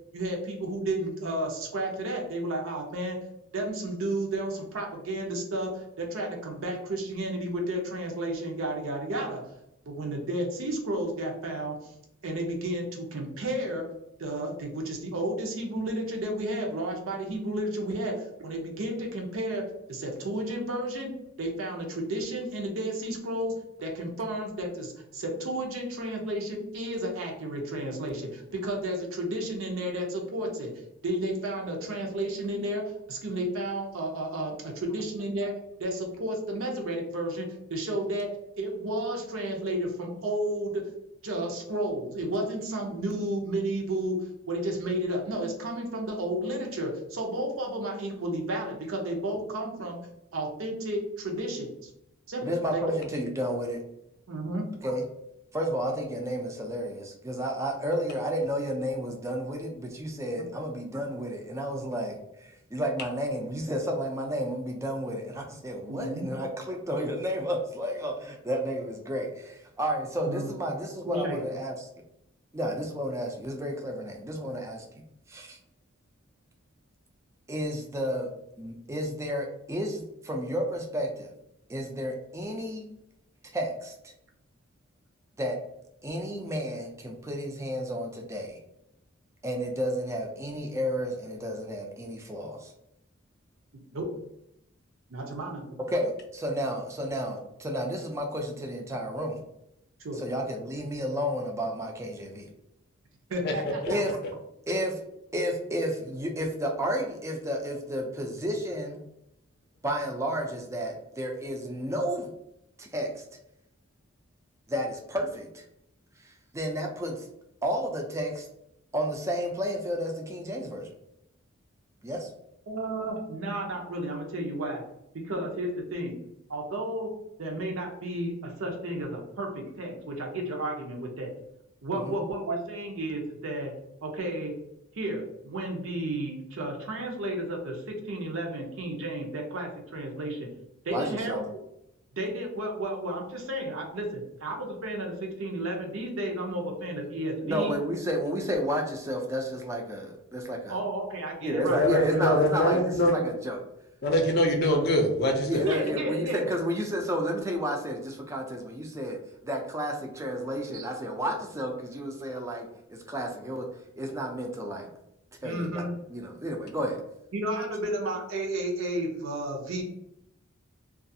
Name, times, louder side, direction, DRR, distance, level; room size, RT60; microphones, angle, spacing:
voice 1, 0.1-3.2 3.5-9.4 9.9-11.8 12.2-13.8 14.2-19.6 19.9-21.1 21.4-23.5 23.8-30.7 31.0-35.5 35.8-38.3 38.6-40.9 41.2-50.0 50.3-51.9 52.3-53.0 54.3-54.7 60.4-60.5 65.9-66.3 70.2-70.5 71.0-71.4 93.9-94.1 95.1-95.8 100.0-100.2 103.3-104.0 122.7-124.8 125.1-126.1 126.5-127.1 127.4-131.3 131.8-133.7 134.0-134.6 134.9-140.5 140.8-141.4 142.1-147.8 150.7-152.2 155.6-156.5 160.7-160.9 165.4-165.9 167.3-169.8, right 1 dB, 75° right, 1 dB, 0.6 m, -32 dB
voice 2, 52.4-53.8 54.8-55.0 55.5-71.9 72.5-74.9 75.3-75.6 77.5-78.3 78.6-81.3 81.7-82.9 83.5-83.9 85.4-85.6 86.0-88.6 89.4-92.7 95.9-99.4 100.1-102.5 103.9-104.1 104.7-105.0 105.3-109.0 109.8-112.3 112.8-113.2 114.7-115.6 116.2-117.3 117.6-118.5 118.9-120.9 122.0-122.3 132.0-132.2 140.9-141.4 147.4-150.8 151.4-153.6 155.5-163.7 164.0-164.9 165.4-167.0, equal, 15° right, 1 dB, 0.3 m, -31 dB
voice 3, 151.8-153.1 154.0-155.6, equal, 50° left, 2 dB, 0.5 m, -23 dB
2.4 x 2.4 x 2.6 m, 0.80 s
head